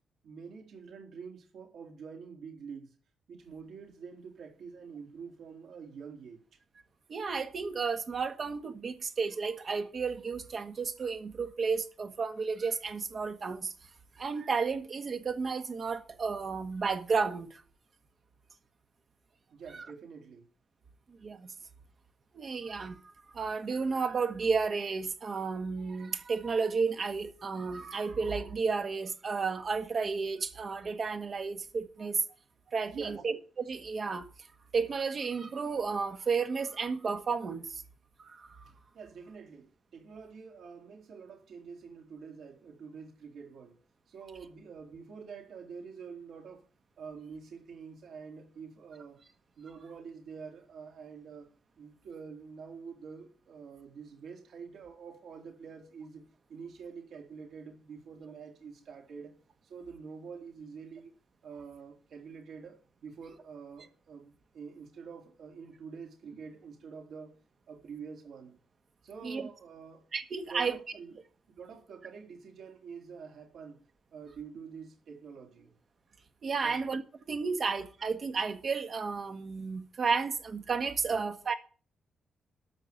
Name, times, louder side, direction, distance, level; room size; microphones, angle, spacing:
voice 1, 0.2-2.9 3.3-6.4 19.5-20.5 32.8-33.3 38.9-43.8 44.1-46.7 47.0-49.2 49.6-59.4 59.6-61.1 61.4-67.4 67.7-68.6 69.0-70.0 70.5-71.2 71.6-73.8 74.1-75.7 76.6-76.8 81.1-81.3, right 5 dB, 70° right, 3.8 m, -47 dB
voice 2, 7.1-13.7 14.2-17.6 21.2-21.5 22.3-23.0 23.3-32.2 32.7-34.3 34.7-37.8 38.2-38.6 69.2-69.5 70.1-70.8 76.4-77.0 77.3-81.5, right 5 dB, 40° right, 1.4 m, -32 dB
13.0 x 5.9 x 7.0 m
cardioid pair, 140°, 0 cm